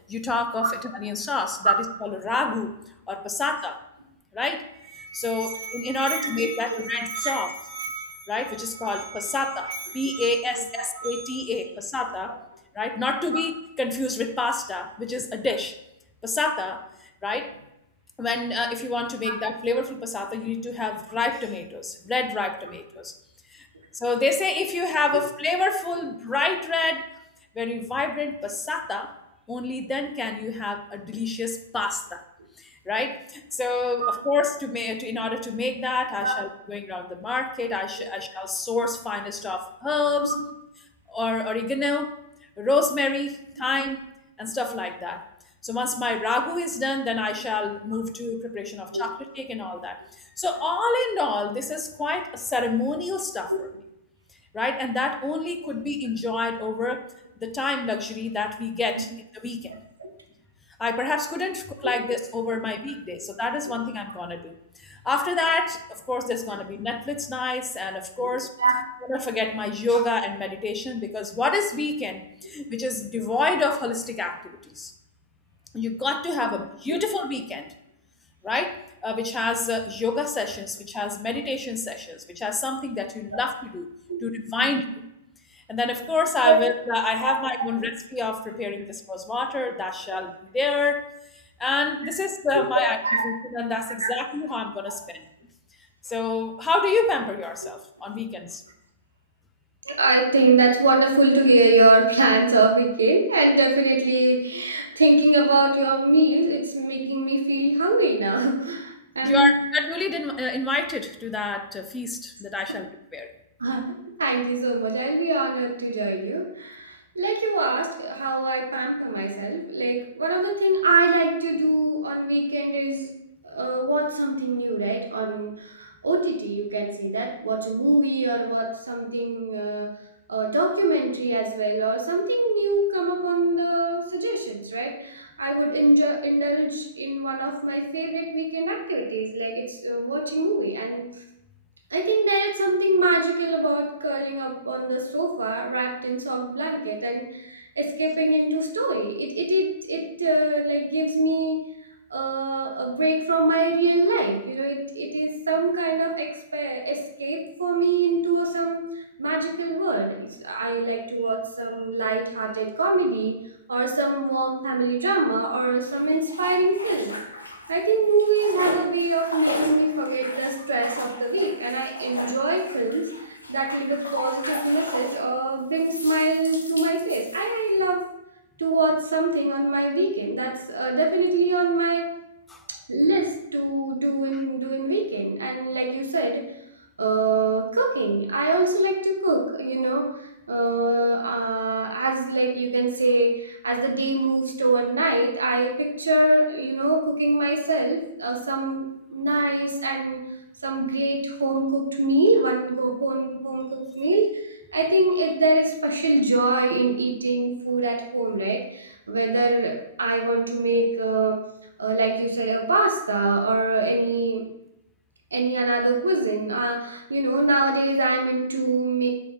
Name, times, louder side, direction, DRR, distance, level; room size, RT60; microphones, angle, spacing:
voice 1, 0.1-2.7 3.1-3.8 4.3-4.6 5.1-7.5 8.3-12.4 12.7-15.8 16.2-16.9 17.2-17.5 18.2-23.1 23.5-23.7 24.0-27.1 27.6-29.1 29.5-32.2 32.6-40.3 41.1-42.1 42.6-44.0 44.4-45.2 45.6-50.0 50.4-53.7 54.5-57.0 57.4-59.7 60.8-68.5 69.0-74.9 75.7-77.7 78.4-83.9 84.2-84.8 85.7-91.1 91.6-93.0 93.2-95.3 96.1-98.6 109.2-113.3 182.5-182.6, left 3 dB, 10° left, 6 dB, 0.3 m, -28 dB
Musical instrument, 4.6-11.6, right 4 dB, 45° right, 0.8 m, -37 dB
voice 2, 99.9-109.6 113.6-123.1 123.4-129.9 130.3-141.1 141.9-151.6 152.1-163.4 163.7-167.2 167.7-178.0 178.6-182.1 182.9-186.4 187.0-190.1 190.5-200.2 200.6-211.4 211.8-214.5 215.3-219.1, right 2 dB, 75° right, 2 dB, 0.4 m, -23 dB
sound 1, 165.8-167.8 168.1-175.3 175.7-177.8, left 2 dB, 80° left, 0.5 m, -34 dB
3.3 x 2.4 x 3.4 m, 0.83 s
figure-of-eight pair, 110°, 0 cm